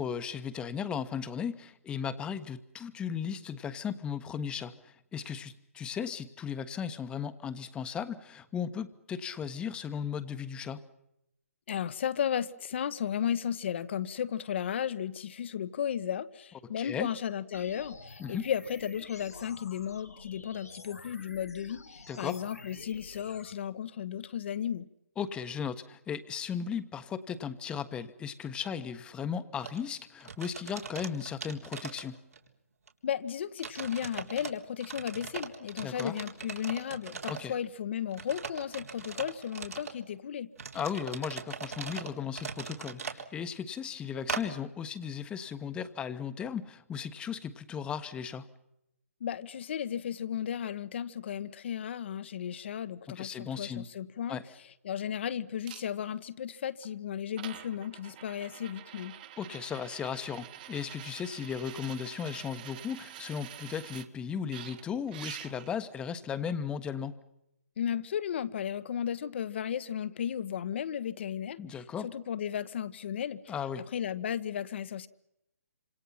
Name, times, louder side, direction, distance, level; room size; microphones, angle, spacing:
voice 1, 0.0-10.8 16.8-17.1 18.2-18.4 22.1-22.4 25.2-32.2 35.8-36.1 37.3-37.5 40.7-48.5 53.1-53.9 54.3-54.4 59.4-67.1 71.6-72.1 73.5-73.8, left 7 dB, 10° left, 1.4 m, -36 dB
voice 2, 11.7-24.9 33.0-40.5 49.2-54.4 54.8-59.1 67.8-75.1, left 9 dB, 50° left, 1.4 m, -34 dB
sound 1, 17.5-23.5, left 3 dB, 85° left, 2.0 m, -49 dB
sound 2, 29.6-29.8 30.2-32.5 32.9-33.0 33.6-34.5 34.8-37.6 38.1-40.0 40.6-43.2 44.3-44.4, right 5 dB, 75° right, 3.8 m, -40 dB
sound 3, 55.6-55.8 56.8-56.9 57.4-64.1 64.5-65.8 66.5-66.6, right 12 dB, 35° right, 1.5 m, -47 dB
28.0 x 26.5 x 5.9 m
figure-of-eight pair, 140°, 8 cm